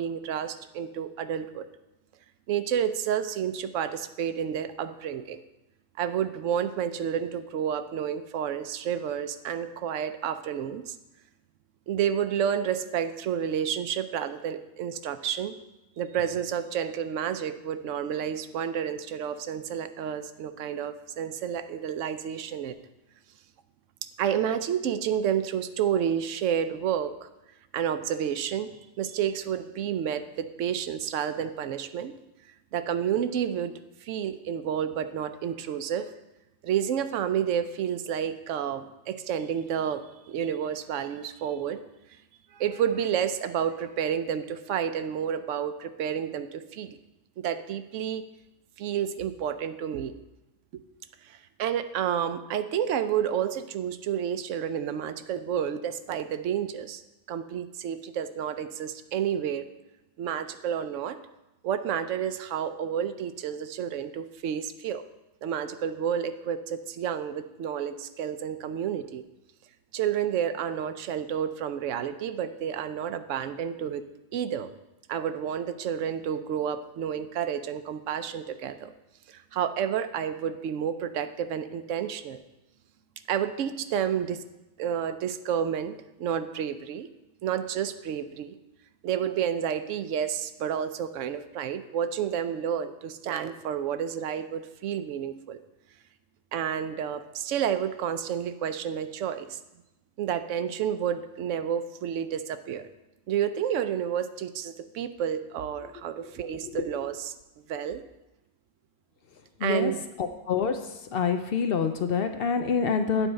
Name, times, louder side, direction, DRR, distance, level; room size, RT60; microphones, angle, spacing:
voice 1, 0.0-1.7 2.5-5.4 6.0-10.9 11.9-15.6 16.0-22.8 24.2-27.3 27.7-28.7 29.0-32.1 32.7-33.7 34.0-36.1 36.6-41.8 42.5-47.0 47.4-48.2 48.8-50.1 50.7-50.8 51.2-57.0 57.3-59.7 60.2-61.2 61.6-65.0 65.4-69.2 69.9-74.0 74.3-74.7 75.1-78.9 79.3-82.4 83.3-84.4 84.8-87.1 87.4-88.6 89.0-95.6 96.5-99.6 100.2-102.8 103.3-107.3 107.7-108.0 109.6-110.0, right 9 dB, 80° right, 11 dB, 0.9 m, -30 dB
voice 2, 109.6-109.9 110.2-110.8 111.1-113.3, left 6 dB, 60° left, 7 dB, 0.7 m, -26 dB
9.1 x 4.5 x 6.3 m, 0.97 s
omnidirectional pair, 1.3 m